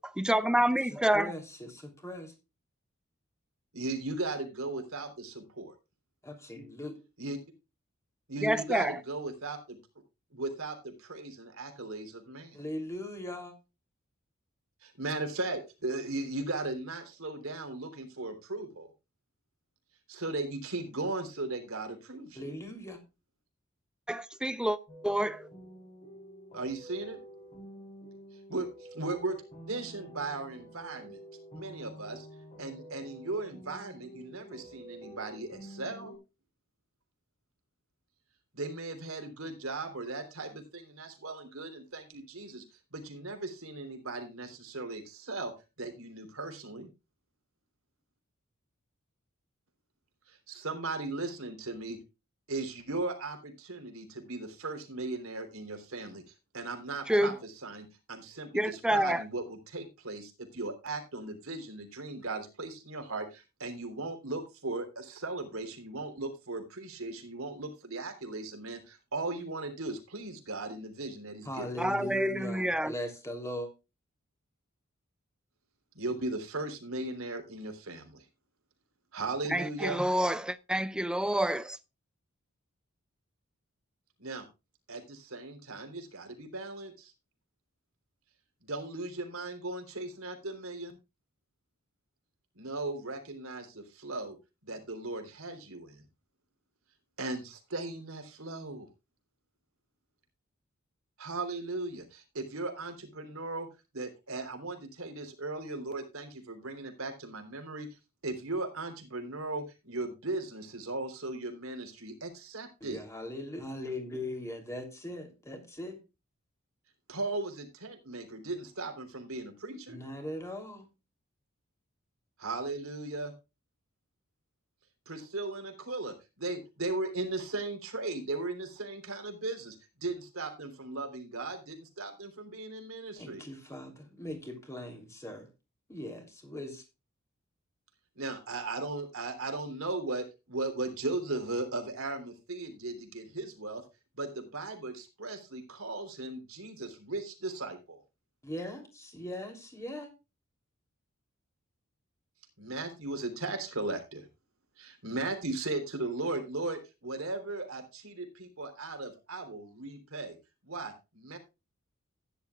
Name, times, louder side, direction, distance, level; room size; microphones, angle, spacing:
voice 1, 0.2-1.3 8.4-9.0 24.1-24.8 25.0-25.5 57.1-57.4 58.5-59.2 71.8-72.9 79.5-81.6, right 1 dB, 5° right, 0.6 m, -28 dB
voice 2, 0.9-2.3 6.2-7.0 12.5-13.5 22.3-23.0 71.4-73.7 112.8-116.0 119.9-120.9 133.2-135.5 135.9-136.8 148.4-150.1, left 1 dB, 15° left, 3.0 m, -40 dB
voice 3, 3.7-5.7 7.2-7.4 8.3-9.8 10.3-12.6 14.8-18.9 20.1-22.5 26.5-27.2 28.5-29.4 29.7-31.2 31.5-32.3 32.6-36.1 38.5-42.6 42.9-45.5 45.8-46.9 50.3-52.0 52.5-56.2 56.5-57.3 57.6-71.7 75.9-78.2 79.1-80.0 84.2-84.5 84.9-87.1 88.6-91.0 92.5-94.4 94.6-96.0 97.2-98.9 101.2-103.7 103.9-107.9 108.2-113.0 117.1-120.0 122.4-123.3 125.0-133.4 138.1-143.8 144.1-148.0 152.6-154.3 154.8-160.4 160.6-161.4, right 2 dB, 90° right, 3.4 m, -37 dB
sound 1, 24.9-36.2, right 1 dB, 30° left, 3.8 m, -49 dB
15.5 x 10.5 x 2.3 m
head